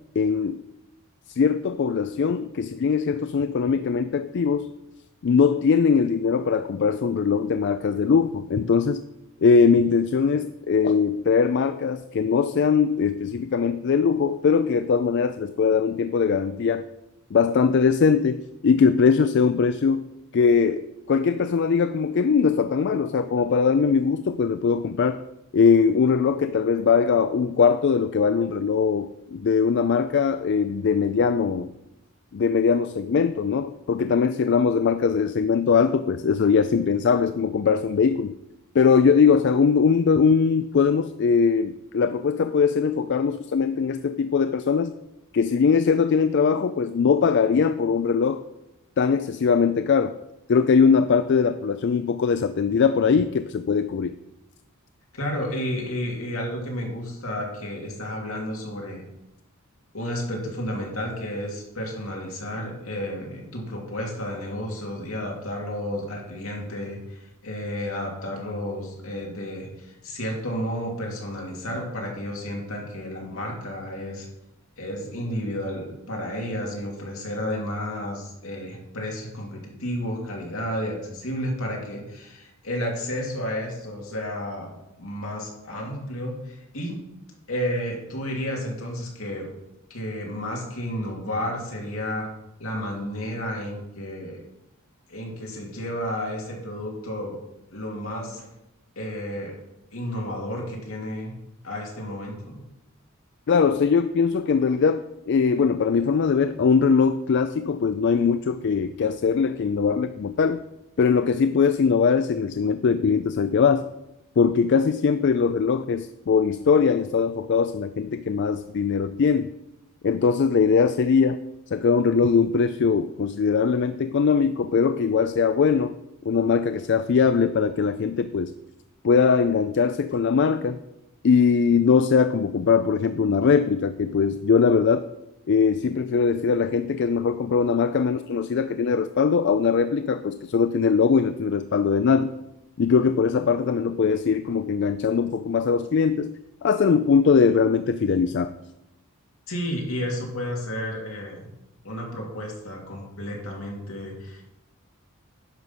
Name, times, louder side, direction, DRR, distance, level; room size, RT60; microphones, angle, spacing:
voice 1, 0.2-0.6 1.3-4.7 5.2-9.0 9.4-16.8 17.3-25.2 25.5-31.7 32.3-38.4 38.7-45.0 45.3-48.4 49.0-50.1 50.5-54.2 103.5-110.6 111.0-113.9 114.4-119.5 120.0-121.4 121.7-125.9 126.3-128.5 129.0-130.8 131.2-135.0 135.5-142.3 142.8-146.4 146.6-148.5, left 5 dB, 55° left, 11 dB, 0.4 m, -21 dB
voice 2, 55.1-59.0 59.9-74.3 74.8-87.0 87.5-89.5 89.9-92.3 92.6-94.4 95.1-97.4 97.7-98.4 99.0-99.5 99.9-101.3 101.6-102.6 149.5-151.5 151.8-154.4, equal, 75° left, -1 dB, 2.8 m, -32 dB
10.5 x 6.2 x 5.5 m, 0.89 s
head